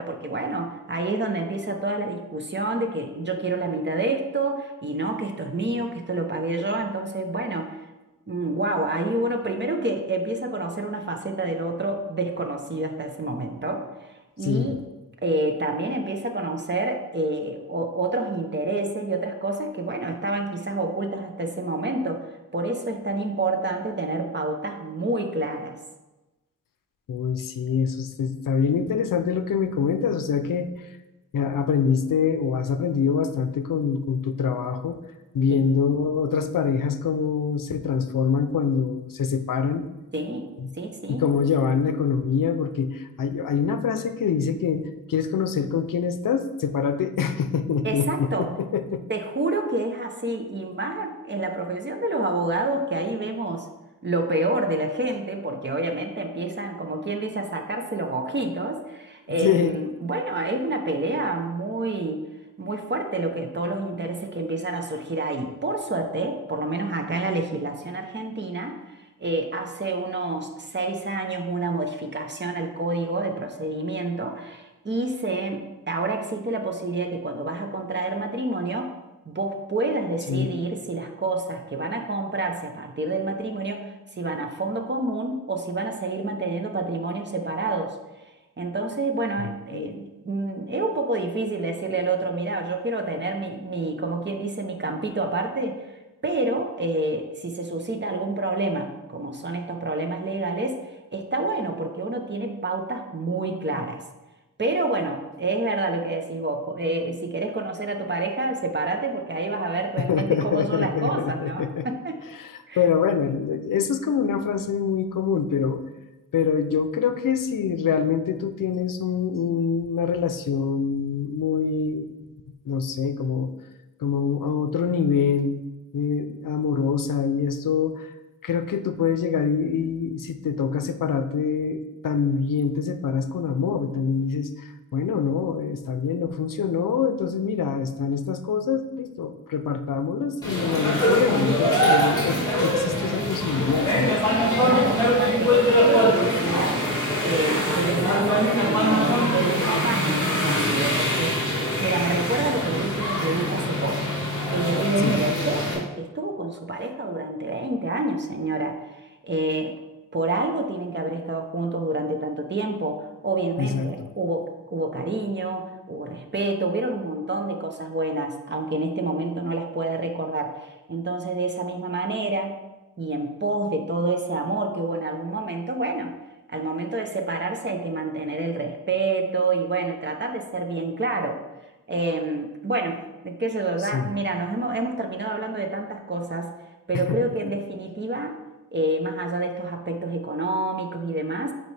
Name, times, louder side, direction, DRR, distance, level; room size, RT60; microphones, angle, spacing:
voice 1, 0.0-7.8 8.3-13.9 14.4-14.8 15.2-25.7 35.5-35.6 40.1-40.4 40.8-41.2 47.8-48.5 49.1-53.7 54.0-62.2 62.6-68.7 69.2-78.9 79.3-88.0 88.6-95.8 96.2-104.0 104.6-112.2 112.7-112.8 144.6-146.8 147.2-154.1 154.5-159.7 160.1-172.5 173.0-176.1 176.5-181.4 181.9-186.5 186.9-188.4 188.7-191.5, right 2 dB, 35° right, 5 dB, 0.7 m, -28 dB
voice 2, 27.1-30.7 31.3-35.0 35.3-39.9 40.6-40.7 41.1-49.0 59.3-59.7 80.3-80.5 89.4-89.9 110.0-111.9 112.4-115.8 116.3-122.1 122.7-123.5 124.0-128.1 128.4-144.2 155.0-155.2 163.6-163.9 183.9-184.1 186.9-187.2, left 6 dB, 85° left, 10 dB, 0.5 m, -25 dB
sound 1, 140.4-155.7, equal, 10° left, 2.1 m, -23 dB
8.2 x 4.4 x 3.3 m, 1.1 s
wide cardioid pair, 110°, 32 cm